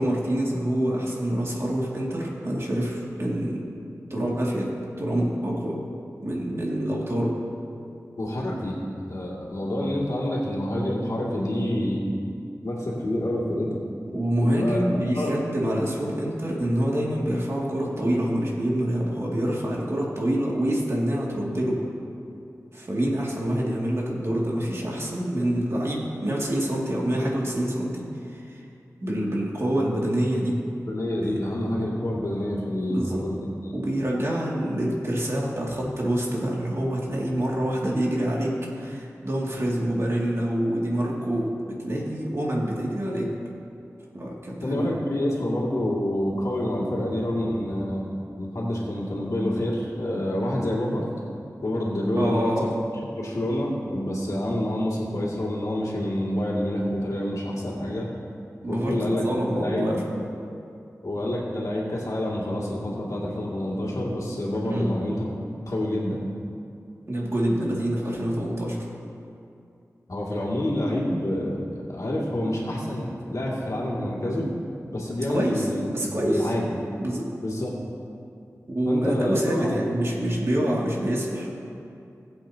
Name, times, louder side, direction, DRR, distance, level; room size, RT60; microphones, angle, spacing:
voice 1, 0.0-3.6 4.1-5.8 6.2-7.3 14.1-21.8 22.7-28.0 28.3-28.6 29.0-30.6 31.2-31.4 32.9-33.2 33.7-43.3 44.1-44.9 52.1-52.7 58.6-60.0 64.6-64.9 67.1-68.8 75.3-75.7 75.9-76.5 77.0-77.3 78.7-81.5, right 1 dB, 50° right, -4 dB, 2.4 m, -26 dB
voice 2, 8.2-12.1 12.6-13.8 14.4-14.9 15.2-15.3 30.9-33.7 44.6-51.1 51.6-52.7 53.2-58.1 58.7-59.3 59.5-60.0 61.0-65.3 65.7-66.2 70.1-74.5 74.9-75.9 76.2-76.7 77.4-77.7 78.8-79.8, left 1 dB, 70° left, -4 dB, 2.4 m, -27 dB
20.0 x 8.0 x 2.9 m, 2.5 s
wide cardioid pair, 65°, 6 cm